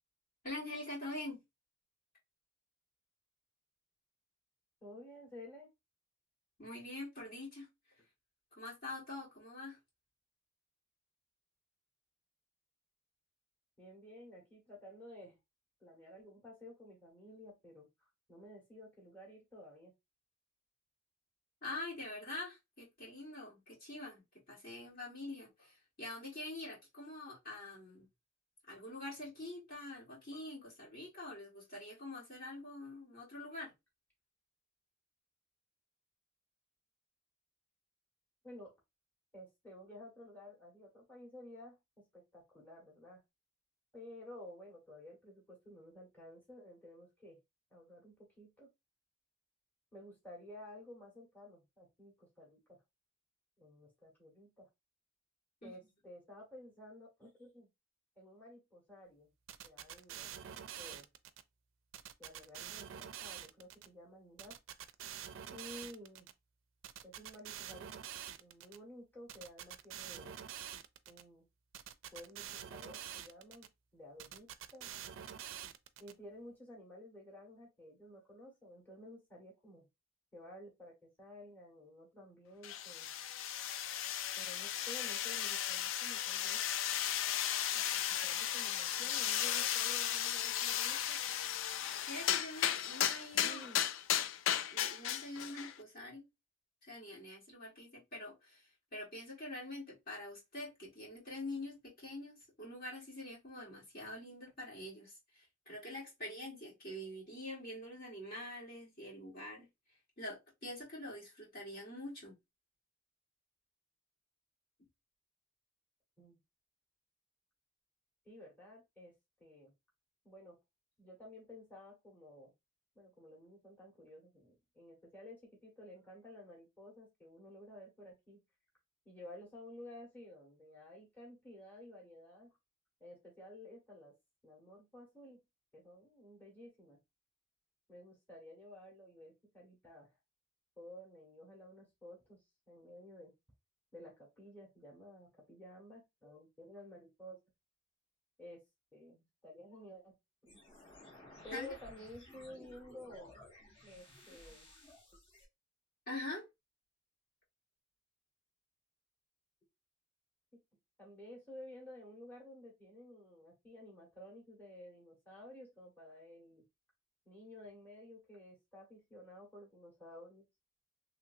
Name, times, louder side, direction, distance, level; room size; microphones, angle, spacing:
voice 1, 0.4-1.4 6.6-7.7 8.5-9.8 21.6-24.2 24.5-28.1 28.7-33.7 55.6-55.7 92.1-93.6 94.7-96.3 96.9-98.6 98.9-105.2 105.6-109.7 110.2-112.4 151.5-151.7 156.1-156.5, left 1 dB, 50° left, 1.7 m, -45 dB
voice 2, 4.8-5.7 13.8-15.4 15.8-17.9 18.3-19.9 38.4-38.7 39.3-43.2 43.9-47.4 47.7-48.7 49.9-52.8 53.6-54.7 55.6-57.7 58.2-59.3 59.6-61.1 62.2-64.6 65.4-66.3 67.0-68.0 68.3-70.4 71.1-71.4 72.1-73.7 73.9-74.9 76.0-79.8 80.3-83.1 84.4-86.6 87.7-91.2 93.3-93.9 116.2-116.4 118.2-119.1 119.4-119.7 120.2-120.6 121.0-122.5 122.9-128.4 129.0-132.6 133.0-134.1 134.4-135.4 135.7-137.0 137.9-140.2 140.8-143.3 143.9-147.4 148.4-148.6 148.9-150.2 150.4-150.5 151.4-153.4 153.8-154.7 161.0-166.6 167.2-170.5, left 1 dB, 10° left, 1.4 m, -53 dB
sound 1, 59.5-61.4 61.9-63.9 64.4-66.3 66.8-68.8 69.3-71.2 71.7-73.7 74.2-76.1, right 10 dB, 75° right, 0.4 m, -47 dB
sound 2, 82.6-95.8, left 10 dB, 70° left, 0.3 m, -35 dB
sound 3, 150.5-155.5, left 1 dB, 25° left, 1.0 m, -57 dB
3.2 x 2.8 x 2.6 m
head